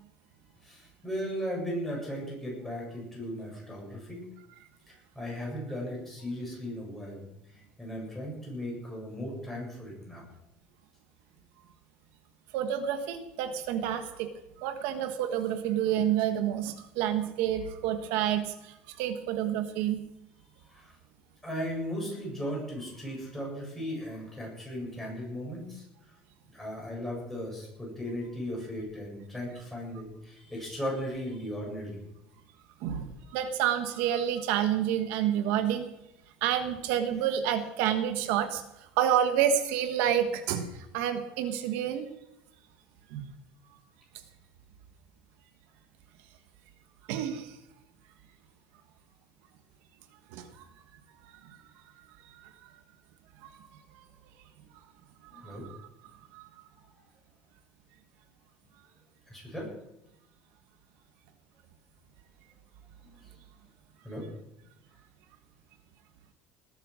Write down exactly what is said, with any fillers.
Well, I've been uh, trying to get back into my photography. I haven't done it seriously in a while, and I'm trying to make uh, more time for it now. Photography? That's fantastic. What kind of photography do you enjoy the most? Landscapes, portraits, street photography? I'm mostly drawn to street photography and capturing candid moments. Uh, I love the spontaneity of it and trying to find the extraordinary in the ordinary. That sounds really challenging and rewarding. I'm terrible at candid shots. I always feel like I'm interviewing. Hello, Ashwita? Hello?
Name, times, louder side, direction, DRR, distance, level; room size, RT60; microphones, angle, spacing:
voice 1, 0.6-4.2 4.9-10.2 20.6-20.9 21.4-26.1 26.5-32.0 55.3-55.7 56.8-57.0 59.3-59.7 63.0-63.4 64.0-64.2, equal, 5° left, -3 dB, 7.8 m, -37 dB
voice 2, 12.5-14.3 14.6-20.0 32.8-35.9 36.4-42.1 43.1-43.2 47.1-47.6 50.3-50.6 51.2-51.6 52.0-52.7 53.4-53.5 55.3-55.8 56.3-56.5, right 10 dB, 70° right, 8 dB, 1.4 m, -29 dB
19.5 x 9.0 x 6.3 m, 0.88 s
cardioid pair, 155°, 4 cm